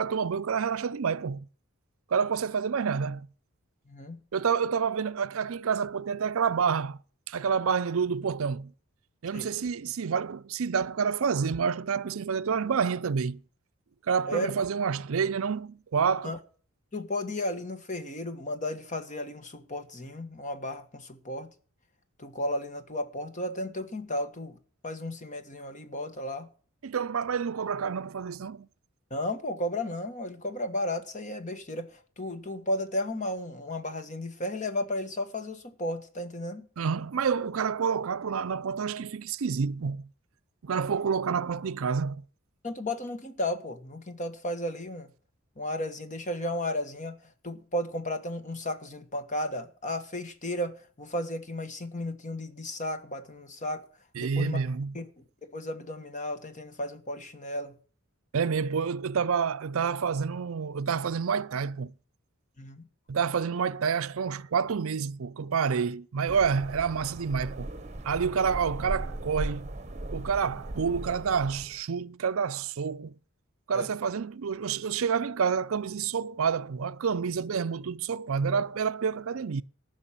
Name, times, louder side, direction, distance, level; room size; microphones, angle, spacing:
voice 1, 0.0-1.5 2.1-3.3 4.3-7.0 7.3-8.7 9.2-13.4 14.1-16.4 26.8-28.7 36.8-40.0 40.6-42.2 54.2-54.9 58.3-61.9 63.1-67.7 68.0-69.8 70.1-73.1 73.7-79.6, right 6 dB, 65° right, 0.5 m, -28 dB
voice 2, 3.9-4.2 9.3-9.5 14.3-14.5 16.2-16.4 16.9-21.5 22.2-24.6 24.8-26.5 29.1-36.7 42.6-45.1 45.6-47.2 47.4-53.8 54.2-54.6 54.9-55.1 55.4-57.8 62.6-62.8 73.7-73.9, left 1 dB, 35° left, 1.4 m, -34 dB
sound 1, 66.3-71.8, right 1 dB, 30° right, 0.9 m, -38 dB
14.0 x 6.2 x 8.7 m
head